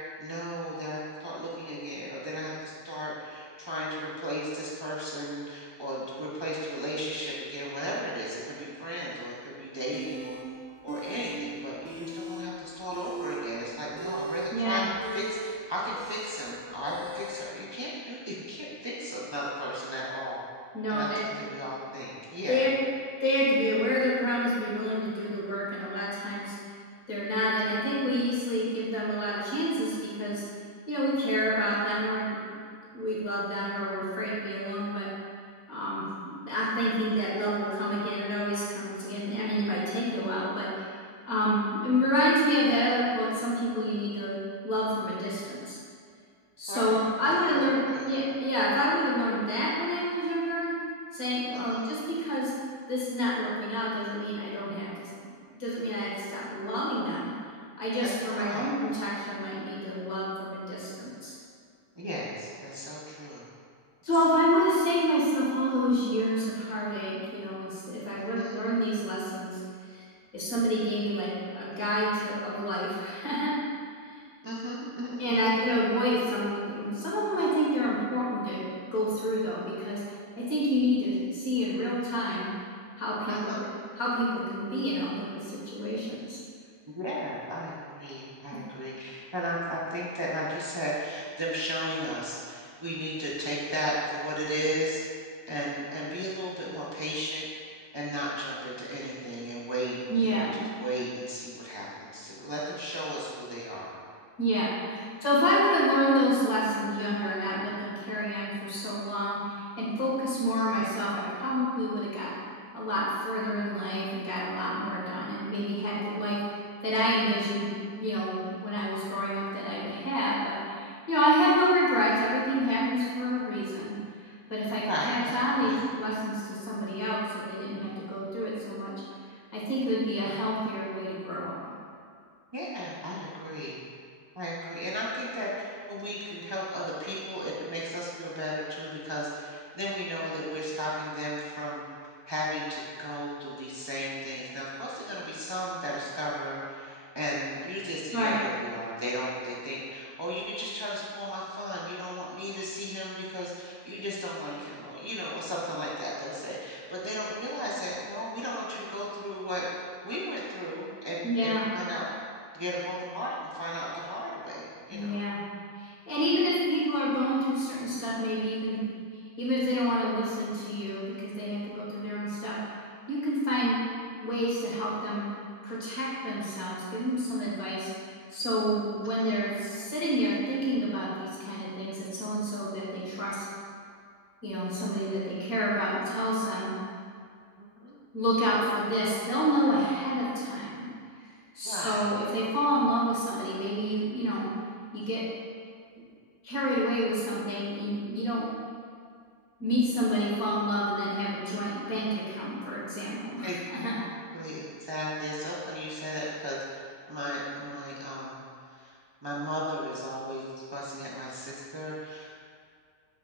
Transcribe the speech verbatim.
know that I'm caught looking again, or then I have to start trying to replace this person or d- replace the relationship again, whatever it is. It could be friends or it could be dating or or anything, but you just don't want to have to start over again. It's like, no, I'd rather try to Yeah. fix I can fix him. Or I will fix her. You can't do you can't fix another person at all. And No, that's they something we all think. Yeah. they they have to be aware of their problems, be willing to do the work, and a lot of times they're not. And I think we easily give them a lot of chances because you know we care about them or we love them or we're afraid to be alone, but um not thinking that love will come again. It always comes again. I mean, it might take you a while, but um it reminds me of that other quote, some people you need to love from a distance. So Right. I That's would a have good learned, point. yeah, yeah, if I would have learned that when I was younger, saying, "Oh, Mhm. just because this is not working out doesn't mean I don't have to, s- doesn't mean I have to stop loving them. I just, That's for my right. own protection, might need to love from a distance." Yes, that's so true. So if I would have saved myself all those years of heartache, you know, s- if I would have Mhm. learned these lessons, if somebody gave me like a guide to of life, Mhm. and I could have avoided some of them. Some of them I think they're important to go through though, because I think you need to see in real time how people Mhm. how people can be in all different situations. Yes, I agree. I agree. And I I think that like you said, them showing us we need to take that for what it is and and be a little bit more patient and not jump into anything and wait, you know, Yeah, just wait and see what happens. So let them show us who they are. yeah. So if I would have learned those lessons younger and not let them carry on for so long and focus more on Mhm. myself, I probably would have got a lot further in life and got a lot more done and maybe had the life that I envisioned, you know, when I was growing up that I would have. But, you know, I have no regrets. Everything happens for a reason. But if I could Right, pass that's on these right. lessons to somebody else so they didn't have to go through it so much, I think it would be a healthier way to grow. Yeah, I agree. I agree. And I think that when we can help other people, it makes us feel better too, because then we know that we're stopping them from having to go through these same things. Now, of course, there are going to be some that are stubborn, and usually it's the Right. younger they are. They don't, they think, oh, you're just trying to spoil my fun. You don't want me to see him because you just don't like him, or, you know, or something like that, they'll say. But they don't realize that, no, we don't want you to go through what we went through and and Yeah. find out get a broken heart and find out the hard way, you know? Yeah. And even if people are going through certain stuff, maybe you can, even if they don't want to listen to you because they have to go through their own stuff, you can find ways to help them protect themselves, give them some advice. So when Mhm. they're sitting there thinking about these kind of things, that so and so that they trust, you know, somebody that they care about tells them, Mhm. look out for this, they'll know ahead of time. So Right. if they fall in love with somebody, maybe you, you know, you get carried away with something and you don't meet somebody, fall in love, and then have a joint bank account, for example. Exactly, exactly. It's so funny you say that because my my um my mother is always fussing at my sister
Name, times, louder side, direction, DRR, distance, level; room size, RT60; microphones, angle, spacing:
voice 1, 0.2-10.4 10.8-20.4 20.9-22.7 33.7-34.0 46.7-48.1 51.5-51.9 58.0-58.7 62.0-63.4 68.1-68.6 74.4-75.6 83.3-83.7 86.9-95.0 95.5-97.4 97.9-100.5 100.8-104.0 104.9-105.1 110.5-110.8 124.8-125.8 132.5-133.7 134.4-141.8 142.3-159.7 160.0-162.0 162.5-165.2 166.2-166.5 179.0-179.4 187.6-187.9 191.6-192.1 203.4-203.6 203.9-208.4 208.7-209.0 209.2-210.4 210.7-212.3, equal, 30° right, -6 dB, 0.4 m, -35 dB
sound 1, 9.9-10.4 10.9-11.4 11.7-12.4 12.8-17.4, right 1 dB, 65° right, 1.1 m, -38 dB
voice 2, 14.5-14.9 20.7-21.2 22.5-22.7 23.2-26.5 27.1-30.4 30.9-32.6 32.9-35.1 35.7-41.0 41.3-44.4 44.6-45.8 46.6-50.7 51.1-52.5 52.9-55.1 55.6-57.3 57.8-61.3 64.0-69.6 69.9-70.1 70.3-73.6 75.2-80.0 80.4-82.5 83.0-83.5 84.0-86.4 100.1-100.6 104.4-112.3 112.7-116.4 116.8-124.0 124.5-129.0 129.5-131.6 148.1-148.4 161.2-161.7 164.9-165.4 165.8-168.8 169.4-172.6 173.1-173.8 174.2-175.2 175.6-177.9 178.3-183.5 184.4-186.7 188.1-190.9 191.5-194.5 194.9-195.2 196.0-196.1 196.4-198.5 199.6-204.0, equal, 70° left, -6 dB, 2.0 m, -28 dB
7.1 x 6.3 x 2.4 m, 2.2 s
omnidirectional pair, 1.6 m